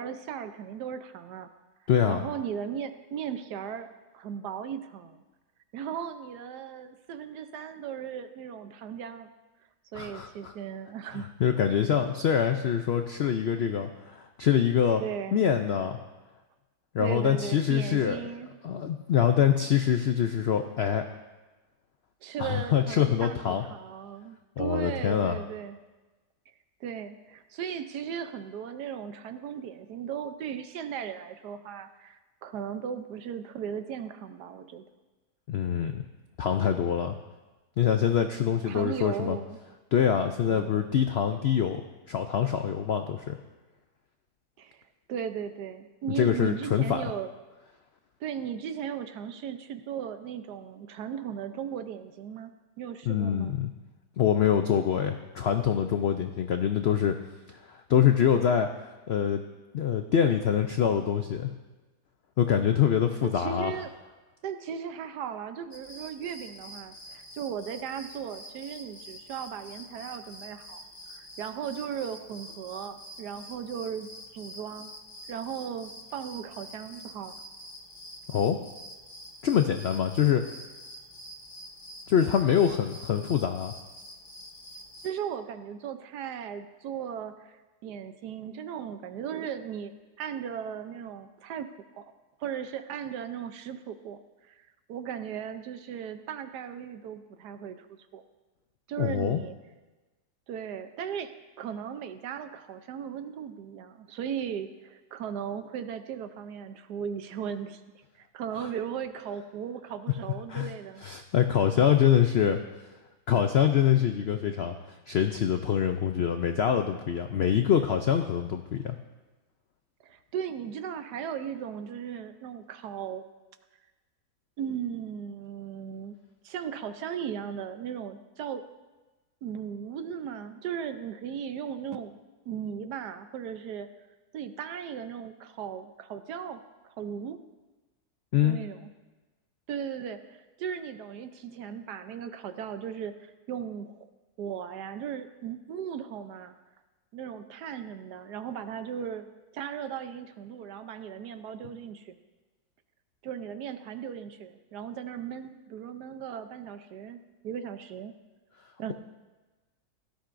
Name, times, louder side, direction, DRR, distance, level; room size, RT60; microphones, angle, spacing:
voice 1, 0.0-1.5 2.1-3.9 4.1-5.2 5.7-9.3 9.9-11.3 15.0-15.5 17.0-18.5 22.2-25.8 26.8-34.8 38.6-39.6 40.5-40.9 44.6-44.8 45.1-47.3 48.2-53.6 63.2-63.9 64.4-70.8 71.1-74.9 75.3-77.4 85.0-87.6 87.8-91.7 91.9-92.1 92.4-94.2 94.5-98.2 98.9-99.6 100.5-101.3 101.6-107.8 108.3-111.0 120.0-123.2 124.6-126.2 126.4-128.7 129.4-132.2 132.5-133.9 134.3-137.4 138.4-138.9 139.7-144.1 144.4-146.5 147.1-152.2 153.2-158.1 158.8-158.9, right 8 dB, 80° right, 9 dB, 1.3 m, -37 dB
voice 2, 1.9-2.2 9.9-10.5 11.1-15.0 15.3-16.0 16.9-18.2 18.6-21.0 22.4-23.6 24.6-25.4 35.5-36.0 36.4-37.2 37.8-39.4 39.9-41.8 42.1-43.4 46.2-47.0 53.1-53.7 54.2-57.1 57.7-58.7 59.1-59.4 59.7-61.5 62.4-63.7 78.3-78.6 79.4-80.4 82.1-83.7 99.0-99.4 108.6-108.7 110.5-110.7 111.0-112.6 113.3-114.7 115.1-119.0 138.3-138.6, left 9 dB, 75° left, 6 dB, 0.5 m, -25 dB
sound 1, 65.7-85.1, equal, 30° left, 1.6 m, -47 dB
17.0 x 13.0 x 2.6 m, 1.2 s
omnidirectional pair, 1.7 m